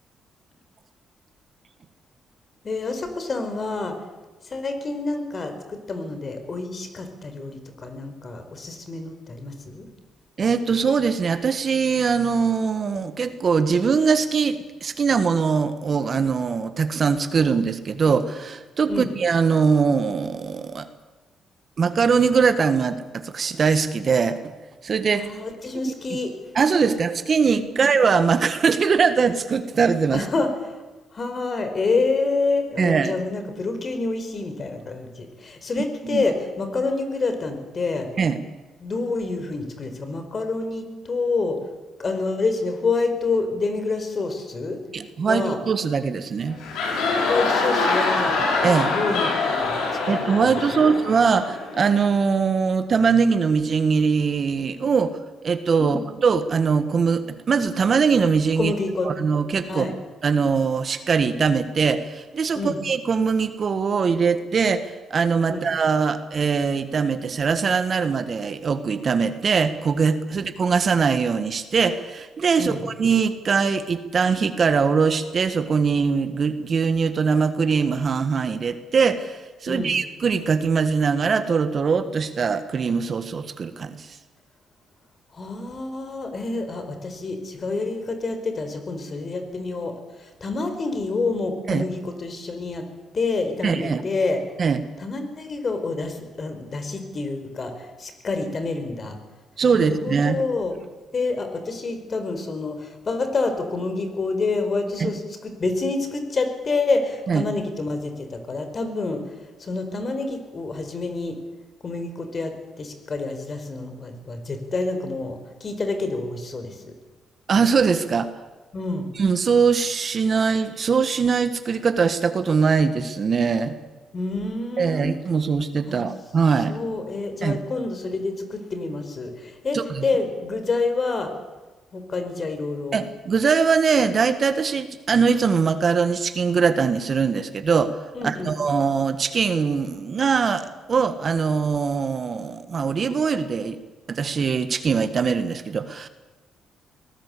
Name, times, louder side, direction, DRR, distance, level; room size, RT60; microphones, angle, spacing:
voice 1, 2.6-4.0 4.4-9.9 18.9-19.1 25.1-26.3 27.7-27.9 30.1-30.8 31.1-38.1 38.8-41.7 42.0-44.8 45.2-45.6 47.3-48.4 48.9-50.1 50.4-50.9 55.8-56.0 58.6-59.1 59.7-59.9 62.5-62.8 65.5-65.7 72.6-72.8 79.6-80.0 85.3-92.9 93.1-94.4 95.0-99.2 99.7-100.8 101.1-109.2 109.6-111.4 111.8-116.9 118.7-119.1 124.1-125.1 125.9-126.0 126.7-131.3 131.9-133.0 138.1-138.6, left 3 dB, 40° left, 7 dB, 4.8 m, -28 dB
voice 2, 10.4-20.9 21.8-24.4 24.8-25.3 25.8-25.9 26.5-30.2 32.8-33.2 36.0-36.2 38.2-38.4 44.9-46.6 48.6-48.9 50.1-55.2 55.4-58.7 59.0-59.9 60.2-84.2 91.7-91.8 93.6-94.0 94.6-94.8 99.6-100.4 105.0-105.1 107.3-107.5 117.5-118.3 119.2-123.8 124.8-126.7 127.4-127.6 129.7-130.0 132.9-138.0 138.2-143.8 144.1-146.1, right 5 dB, 45° right, 11 dB, 1.6 m, -22 dB
sound 1, 46.5-52.0, left 3 dB, 80° left, 7.4 m, -24 dB
23.0 x 18.5 x 8.5 m, 1.2 s
cardioid pair, 90°, 0 cm